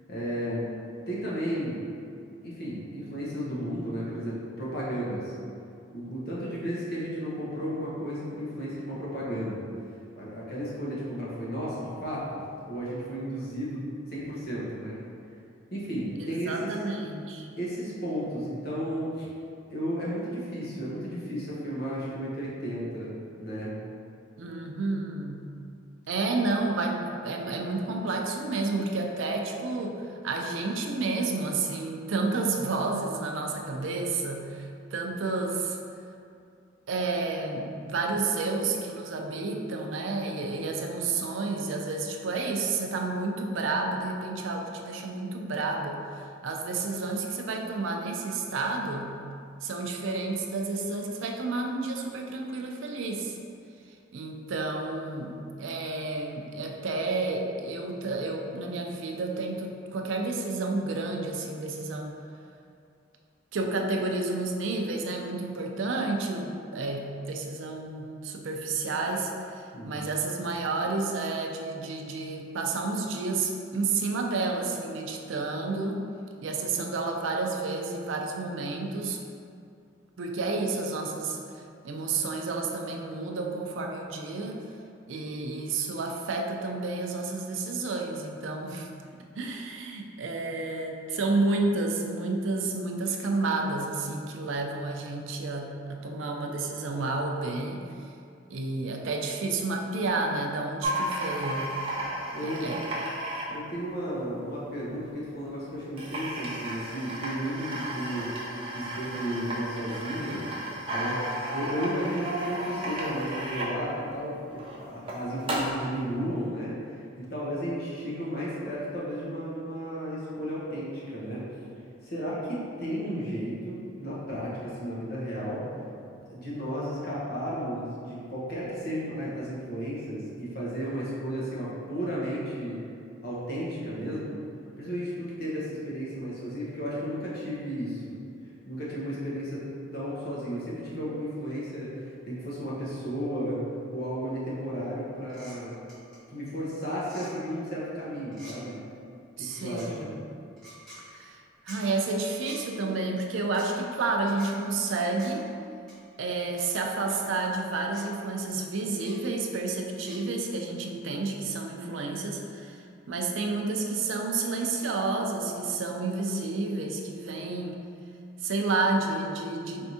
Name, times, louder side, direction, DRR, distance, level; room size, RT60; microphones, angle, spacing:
voice 1, 0.1-0.7 1.1-1.8 2.4-5.3 5.9-9.6 10.2-13.8 14.1-15.0 15.7-16.7 17.6-19.3 19.7-23.1 23.4-23.7 69.7-70.1 96.9-97.0 102.3-102.7 103.5-108.3 108.7-110.4 110.9-111.2 111.5-117.0 117.2-121.5 122.0-125.6 126.1-132.8 133.2-134.4 134.8-138.1 138.7-139.6 139.9-143.6 143.9-145.8 146.3-148.8 149.4-150.1, equal, 50° left, -7 dB, 1.0 m, -33 dB
voice 2, 16.2-17.5 24.4-25.5 26.1-35.8 36.9-49.1 49.6-53.4 54.1-62.2 63.5-76.0 76.4-79.2 80.2-81.4 81.8-84.6 85.1-88.9 89.4-97.8 98.5-101.7 102.4-102.8 149.4-150.1 151.1-151.4 151.6-155.5 156.2-167.8 168.4-169.9, right 3 dB, 80° right, 2 dB, 0.5 m, -30 dB
sound 1, 100.8-104.5 105.3-105.4 105.7-105.8 106.0-115.9, right 1 dB, 30° right, 0.6 m, -34 dB
sound 2, 145.3-145.6 145.9-146.2 147.0-147.3 148.3-148.6 149.4-149.9 150.6-151.0 151.7-151.8 152.5-152.6 153.5-153.7 154.4-154.5 155.2-155.3 155.9-156.0 156.6-156.7 157.1-157.2 157.9-158.0 159.0-159.1 160.1-160.2, right 1 dB, 5° left, 1.2 m, -47 dB
4.5 x 3.4 x 2.7 m, 2.5 s
head